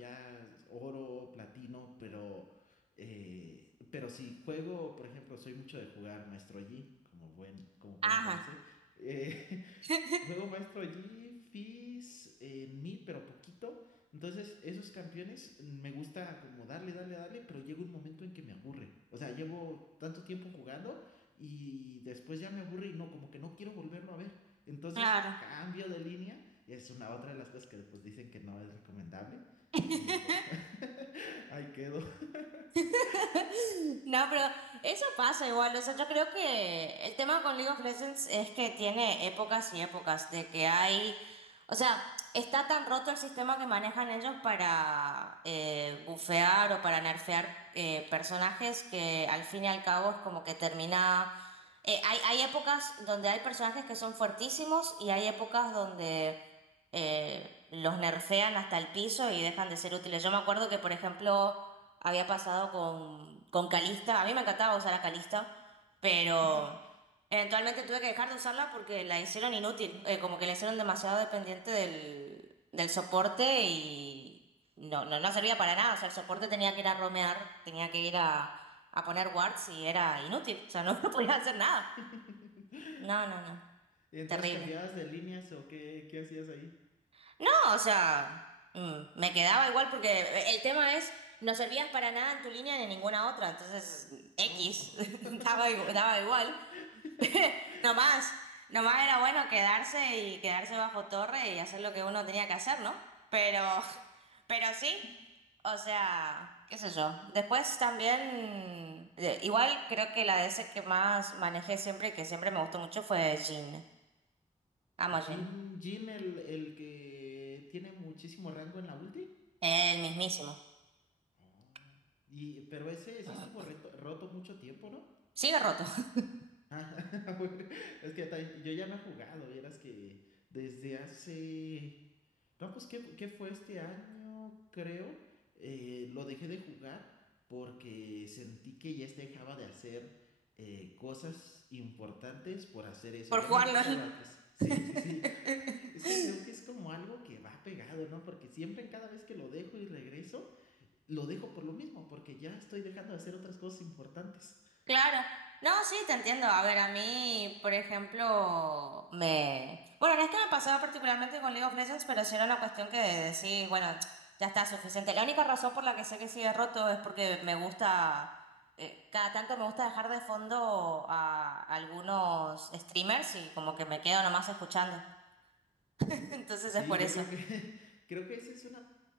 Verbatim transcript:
ya oro, platino, pero, eh, pero si juego, por ejemplo, soy mucho de jugar Maestro Yi, como buen, como buen Ajá. eh, juego Maestro Yi, Fizz, eh, Mid, pero poquito. Entonces, esos campeones me gusta como darle, darle, darle, pero llega un momento en que me aburre. O sea, llevo tanto tiempo jugando y después ya me aburre y no, como que no quiero volverlo a ver. Entonces, claro. cambio de línea y es una otra de las cosas que después dicen que no es recomendable. Ahí quedo. No, pero eso pasa igual. O sea, yo creo que el tema con League of Legends es que tiene épocas y épocas de que hay... O sea, está tan roto el sistema que manejan ellos para eh, bufear o para nerfear eh, personajes que al fin y al cabo es como que termina... Eh, hay, hay épocas donde hay personajes que son fuertísimos y hay épocas donde eh, los nerfean hasta el piso y dejan de ser útiles. Yo me acuerdo que, por ejemplo, había pasado con, con Kalista. A mí me encantaba usar a Kalista, pero... Eventualmente tuve que dejar de usarla porque la hicieron inútil, eh, como que la hicieron demasiado dependiente del, del soporte y no, no, no servía para nada. O sea, el soporte tenía que ir a romear, tenía que ir a, a poner wards y era inútil. O sea, no, no podía hacer nada. No, no, no. ¿Y entonces terrible. ¿Cambiabas de líneas o qué, qué hacías ahí? No, o sea, me quedaba igual porque el tema es... No servías para nada en tu línea ni en ninguna otra, entonces X, daba, daba igual. No más, no más era bueno quedarse y quedarse bajo torre y hacer lo que uno tenía que hacer, ¿no? Pero, pero sí, o sea, qué sé yo. Después también, igual creo que la D S que más manejé siempre y que siempre me gustó mucho fue Jhin. Amo a Jhin. Jhin, el, el que tiene muchísimo rango en la ulti. El mismísimo. Y, pero ese sí estuvo roto, roto mucho tiempo, ¿no? Sigue roto. Ah, bueno, es que yo ya no he jugado, vieras que desde hace... No, pues ¿qué, qué fue este año? Creo, eh, lo dejé de jugar porque sentí que ya dejaba de hacer eh, cosas importantes por hacer eso. Por jugarlo. Sí, sí, sí. Es que creo que es como algo que va pegado, ¿no? Porque siempre cada vez que lo dejo y regreso... Lo dejo por lo mismo, porque ya estoy dejando de hacer otras cosas importantes. Claro. No, sí, te entiendo. A ver, a mí, por ejemplo, me... Bueno, en esto me pasaba particularmente con League of Legends, pero sí era una cuestión que decís, bueno, ya está suficiente. La única razón por la que sé que sigue roto es porque me gusta... Eh, cada tanto me gusta dejar de fondo a algunos streamers y como que me quedo nomás escuchando. Entonces es sí, por eso. Creo que, creo que esa es una...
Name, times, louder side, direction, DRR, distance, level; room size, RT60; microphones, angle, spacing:
voice 1, 0.0-6.8 7.1-9.9 10.2-24.3 24.7-26.4 26.7-29.6 29.9-32.6 33.0-33.8 34.4-34.5 66.5-66.6 82.0-83.1 84.1-86.7 94.4-94.9 95.2-96.2 96.7-97.3 97.7-97.9 98.2-98.3 98.7-98.8 105.0-105.1 105.9-106.1 115.2-119.3 121.4-122.0 122.3-125.0 126.7-131.9 132.6-135.1 135.6-137.0 137.5-144.3 144.6-154.8 176.7-178.8, left 4 dB, 70° left, 6 dB, 0.6 m, -46 dB
voice 2, 8.0-8.4 9.9-10.2 25.0-25.3 29.7-30.4 32.8-34.5 34.8-42.0 42.3-47.5 47.7-56.3 56.9-61.5 62.0-65.5 66.0-66.7 67.3-72.4 72.7-74.3 74.8-78.5 79.0-81.8 83.0-83.6 84.4-84.7 87.2-88.4 88.7-91.1 91.4-96.5 97.2-97.5 97.8-103.0 103.3-104.0 104.5-105.0 105.6-113.8 115.0-115.5 119.6-120.6 123.3-123.5 125.4-126.2 143.3-144.0 144.6-144.8 145.2-146.3 154.9-155.2 155.6-164.0 164.4-168.3 168.8-175.0 176.1-177.2, right 5 dB, 45° right, 10 dB, 0.4 m, -32 dB
7.6 x 4.3 x 3.6 m, 0.99 s
wide cardioid pair, 70°, 14 cm